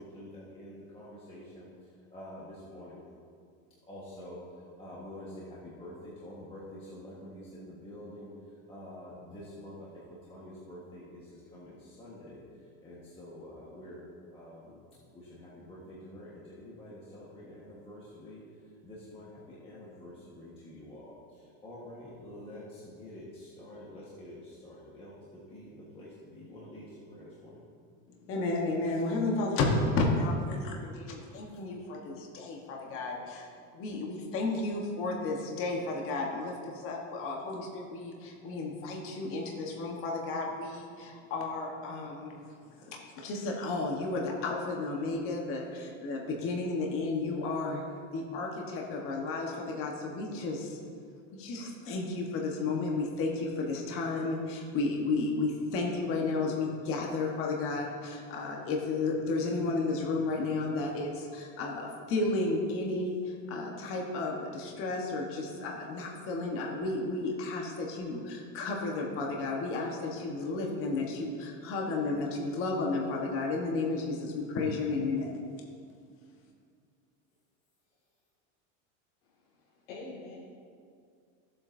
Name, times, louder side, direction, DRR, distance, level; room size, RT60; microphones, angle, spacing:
voice 1, 0.0-1.7 2.1-3.0 3.8-14.1 14.3-14.8 15.1-27.7 31.5-31.6, left 1 dB, 15° left, -7 dB, 1.4 m, -47 dB
voice 2, 28.2-33.5 33.7-42.4 42.8-47.8 48.1-50.8 51.3-75.3, left 3 dB, 35° left, -1 dB, 1.3 m, -32 dB
voice 3, 79.2-80.3, left 3 dB, 90° left, -6 dB, 2.1 m, -46 dB
15.0 x 7.7 x 2.7 m, 2.3 s
supercardioid pair, 150°, 39 cm